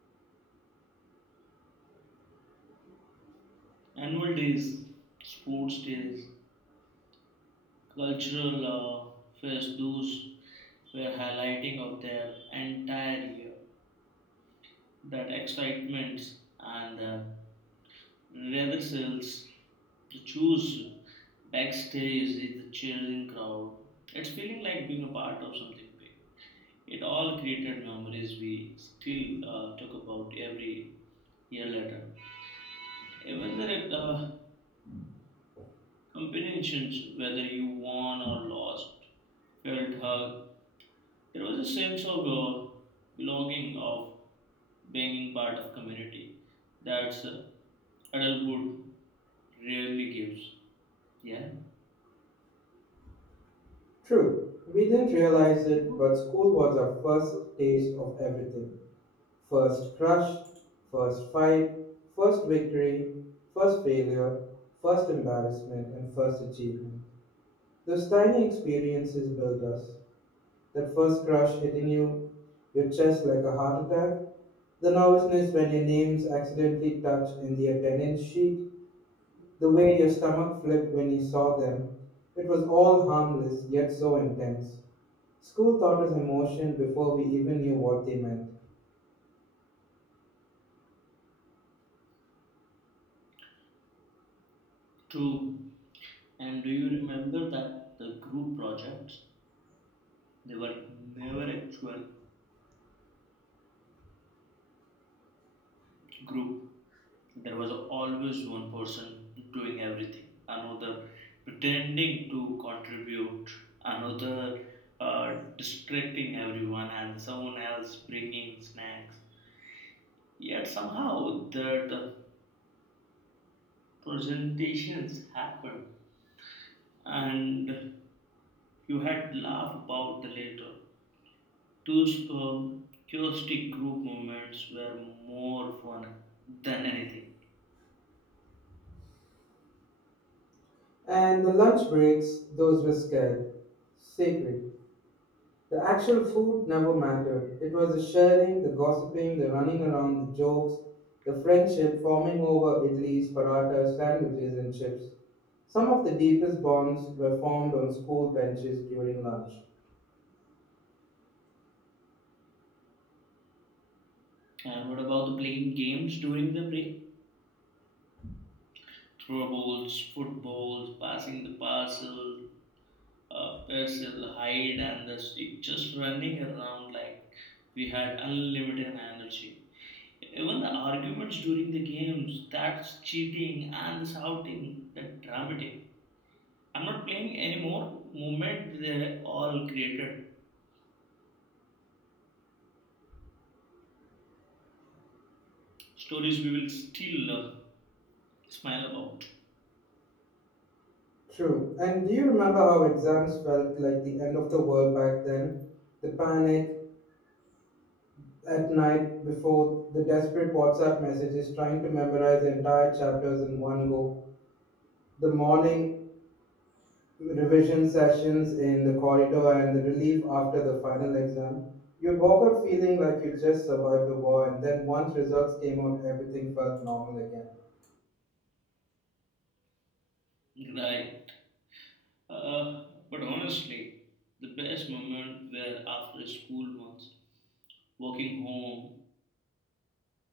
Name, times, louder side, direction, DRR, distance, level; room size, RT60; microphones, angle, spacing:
voice 1, 4.0-4.8 5.2-6.2 8.0-9.1 9.4-13.5 15.0-17.3 17.9-18.0 18.3-19.5 20.1-21.2 21.5-23.7 24.1-25.9 26.4-26.5 26.9-30.8 31.5-34.3 36.1-38.8 39.6-40.4 41.3-42.7 43.2-44.1 44.8-46.3 46.8-47.4 48.1-48.9 49.6-50.5 51.2-51.5 55.9-56.0 57.3-57.4 79.4-79.5 95.1-99.2 100.4-102.1 106.2-106.6 107.3-114.7 115.0-119.1 119.6-119.9 120.4-122.1 124.1-125.8 126.4-126.7 127.0-128.0 128.9-130.7 131.9-136.1 136.5-137.2 164.6-167.0 168.9-172.5 173.3-185.8 186.7-190.2 196.0-197.6 198.5-199.3 202.4-202.6 230.6-231.2 231.7-231.9 232.3-233.9 234.4-237.1 238.0-238.9, right 1 dB, 30° right, 0 dB, 0.6 m, -34 dB
voice 2, 54.1-54.4 54.7-57.3 57.6-58.7 59.5-60.3 60.9-61.7 62.2-63.1 63.5-64.4 64.8-67.0 67.9-69.8 70.7-72.2 72.7-74.2 74.8-78.5 79.6-81.9 82.4-84.6 85.6-88.4 141.1-143.4 144.2-144.6 145.7-150.7 151.3-154.9 155.7-159.4 201.3-205.5 206.0-206.6 208.4-214.1 215.2-215.9 217.2-221.6 222.0-227.4, equal, ahead, -8 dB, 0.8 m, -25 dB
2.4 x 2.0 x 3.9 m, 0.65 s
head